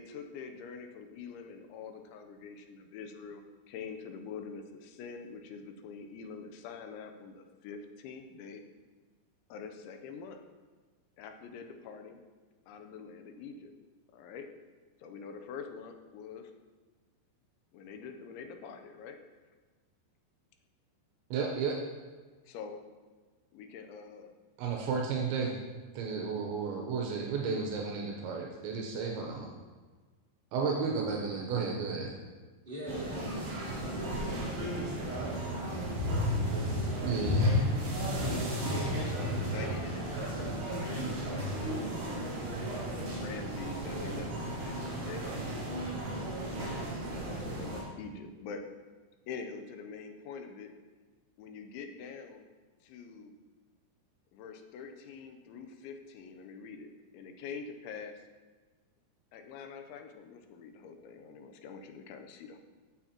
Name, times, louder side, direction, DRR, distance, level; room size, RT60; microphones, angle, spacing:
voice 1, 0.0-8.6 9.5-10.4 11.2-12.2 12.7-13.7 14.1-14.5 15.0-16.5 17.7-19.2 22.5-22.8 23.5-24.3 33.1-33.2 33.7-33.8 38.4-38.7 38.9-42.2 42.6-45.2 46.6-48.6 49.3-50.7 51.4-52.5 52.8-53.3 54.3-58.2 59.3-62.6, left 5 dB, 85° left, 5 dB, 3.1 m, -45 dB
voice 2, 21.3-21.8 24.6-25.6 25.9-29.5 30.5-32.1 37.0-37.6, right 5 dB, 80° right, 0 dB, 3.1 m, -33 dB
voice 3, 32.6-35.2, right 1 dB, 15° right, -9 dB, 2.3 m, -44 dB
sound 1, 32.9-47.8, right 1 dB, 55° right, 4.3 m, -36 dB
sound 2, 34.4-41.7, left 2 dB, 65° left, 3.3 m, -33 dB
15.5 x 6.9 x 2.9 m, 1.4 s
omnidirectional pair, 5.3 m